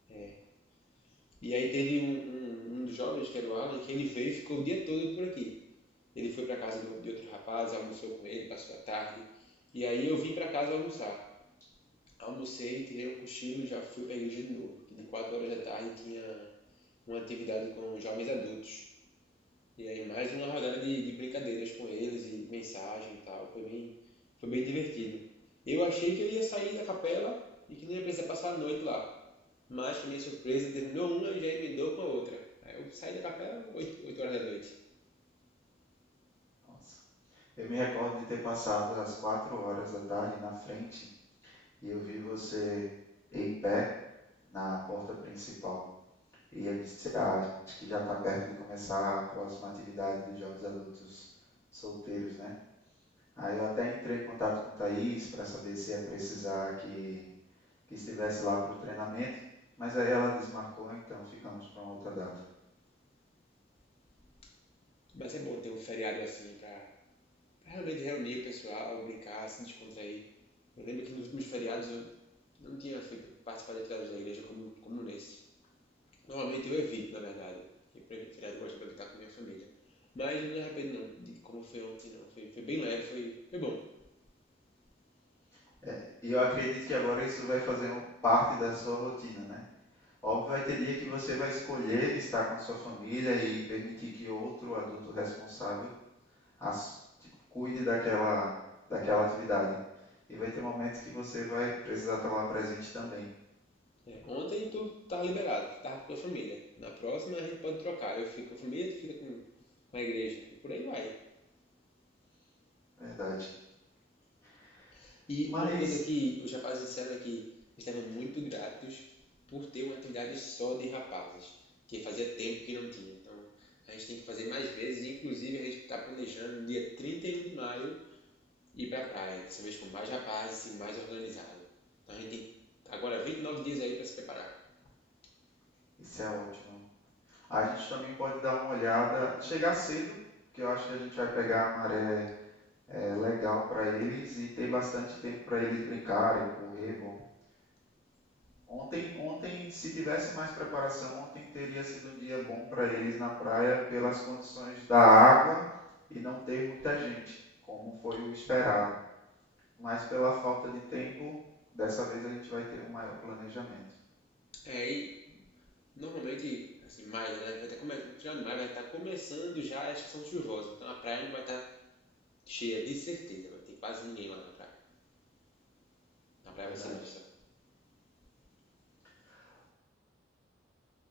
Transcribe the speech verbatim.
É. E aí teve um, um, um dos jovens, que era o Alan, que ele veio e ficou o dia todo por aqui. Ele foi para casa de outro rapaz, almoçou com ele, passou a tarde. E aí eu vim para casa almoçar. Almocei, tirei um cochilo e já fui para a igreja de novo. De quatro horas da tarde tinha uma atividade com jovens adultos. E aí mais uma rodada de, de brincadeiras com eles e mensagem e tal. Foi bem, foi bem divertido. Eu achei que eu ia sair da capela e que não ia precisar passar a noite lá. Mas, com minha surpresa, terminou uma e já emendou com a outra. Aí eu saí da capela oito horas da noite. Nossa. Eu me recordo de ter passado as quatro horas da tarde na frente e eu vi você em pé na porta principal. E eu disse, ah, acho que já está perto de começar a próxima atividade dos jovens adultos solteiros, né? Aí eu até entrei em contato com o Thaís para saber se ia precisar que, que estivesse lá para o treinamento. Mas aí ela desmarcou, então ficamos para uma outra data. Mas é bom ter um feriado assim para realmente reunir o pessoal, brincar, se descontrair. Eu lembro que nos últimos feriados eu não tinha feito participar de atividades da igreja como, como nesse. Normalmente eu evito, na verdade. Eu prefiro feriado, gosto de brincar com a minha família. Mas não me arrependo não, de como foi ontem, não. Foi, foi bem leve, foi, foi bom. É, e eu acredito que agora isso vai fazer parte da sua rotina, né? Óbvio, vai ter dia que você vai escolher estar com a sua família e permitir que outro adulto responsável as, tipo, cuide daquela, daquela atividade. E vai ter momentos que você vai precisar estar lá presente também. É, ontem tu tá liberado, tá com a tua família. Na próxima a gente pode trocar. Eu fico com a família, tu fica com a igreja. E por aí vai. Verdade. E uma Mas... coisa que os rapazes disseram aqui, estavam muito gratos por ter uma atividade só de rapazes, que fazia tempo que não tinha. Então, a gente tem que fazer mais vezes, inclusive a gente está planejando no dia trinta e um de maio ir para a praia, dessa vez com mais rapazes e mais organizado. Então, a gente tem agora vinte e nove dias aí para se preparar. Isso é ótimo. A gente também pode dar uma olhada, chegar cedo, que eu acho que a gente vai pegar a maré é, legal para eles e ter bastante tempo para eles brincarem, correr, bom. Ontem, ontem, se tivesse mais preparação, ontem teria sido um dia bom para eles na praia pelas condições da água e não ter muita gente, como foi o esperado. Mas pela falta de tempo, dessa vez a gente vai ter um maior planejamento. É, e normalmente, assim, maio, né? Vai estar começando, já vai estar começando já a estação chuvosa, então a praia não vai estar cheia de certeza, vai ter quase ninguém lá na praia. Na praia vai ser nossa.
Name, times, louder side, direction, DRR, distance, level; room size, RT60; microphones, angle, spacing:
voice 1, 1.4-5.5 6.2-9.2 9.7-11.2 12.2-16.5 17.1-18.9 19.8-23.9 24.4-25.2 25.7-27.4 27.7-29.2 29.7-34.7 65.1-66.9 67.6-70.2 70.8-72.1 72.6-75.4 76.3-77.7 78.1-79.7 80.1-83.9 104.0-109.4 109.9-111.2 114.9-117.4 117.8-119.0 119.5-121.5 121.9-128.0 128.7-131.6 132.1-132.4 132.9-134.5 164.6-165.4 166.0-171.7 172.5-174.7 176.4-177.2, left 1 dB, 30° left, 0 dB, 0.3 m, -38 dB
voice 2, 37.6-41.0 41.4-41.5 41.8-42.8 43.3-43.8 44.5-45.8 46.5-47.4 47.7-51.2 51.7-52.5 53.4-54.5 54.8-57.2 57.9-59.3 59.8-62.3 85.8-89.6 90.2-95.9 96.6-96.9 97.5-98.5 98.9-99.8 100.3-103.3 113.0-113.5 114.7-114.8 115.4-115.9 136.0-136.8 137.5-140.1 140.5-142.2 142.9-147.2 148.7-155.6 156.1-157.3 157.7-158.9 159.8-161.4 161.7-163.8 176.6-177.0 179.3-179.4, left 1 dB, 15° left, -11 dB, 1.3 m, -33 dB
2.7 x 2.7 x 2.4 m, 0.91 s
head